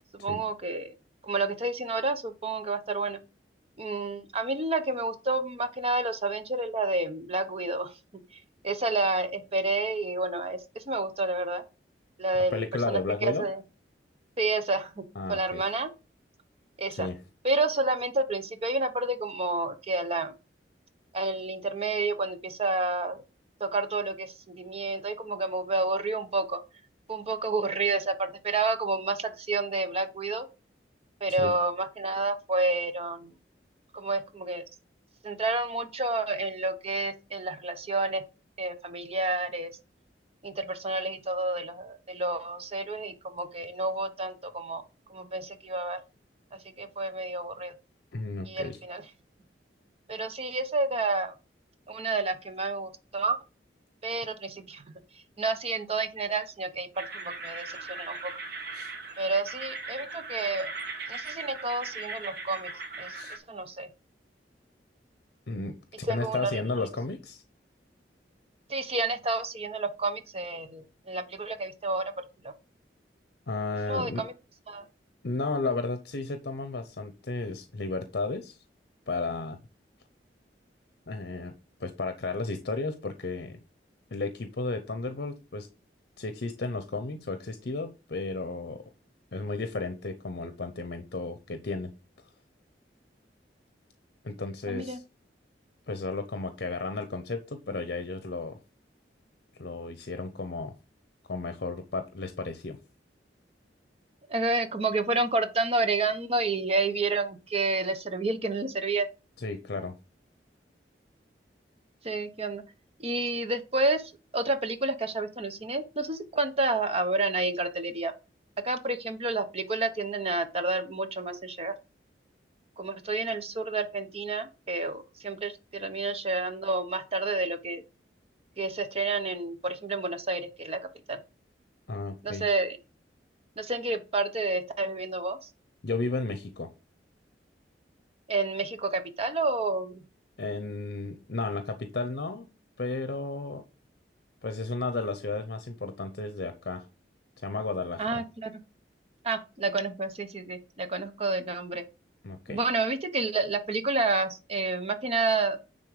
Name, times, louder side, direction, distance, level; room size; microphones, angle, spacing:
voice 1, 0.1-0.9 1.2-3.2 3.8-8.2 8.6-11.6 12.2-13.6 14.4-15.9 16.8-17.1 17.4-20.3 21.1-23.2 23.6-26.6 27.1-30.5 31.2-33.3 33.9-34.6 35.2-38.2 38.6-39.7 40.4-44.8 45.1-46.0 46.5-47.7 48.5-49.0 50.1-51.3 51.9-53.4 54.0-54.9 55.4-58.3 59.2-60.7 61.1-62.7 63.0-63.9 66.1-66.6 68.7-72.1 72.4-72.5 73.9-74.3 74.7-74.9 94.7-95.0 104.3-109.1 112.0-112.6 113.0-118.1 118.6-121.7 122.8-127.8 128.6-130.8 131.1-131.2 132.2-132.8 133.6-135.4 138.3-139.9 148.0-148.5 149.2-151.8 152.5-155.6, right 2 dB, 35° right, 1.0 m, -29 dB
voice 2, 12.5-13.5 15.1-15.6 16.9-17.2 31.4-31.5 48.1-48.8 58.7-58.9 63.1-63.4 65.5-67.4 73.5-74.2 75.2-78.6 79.1-79.6 81.1-81.5 81.8-83.6 84.1-85.7 86.2-88.8 89.3-91.9 94.2-95.0 95.9-98.6 99.6-100.7 101.3-102.8 109.4-109.9 131.9-132.4 135.8-136.7 140.4-142.5 142.8-143.6 144.4-146.9 147.4-148.2 152.2-152.6, left 3 dB, 60° left, 0.8 m, -33 dB
sound 1, 57.0-63.4, right 3 dB, 65° right, 2.0 m, -39 dB
9.7 x 3.8 x 4.9 m
head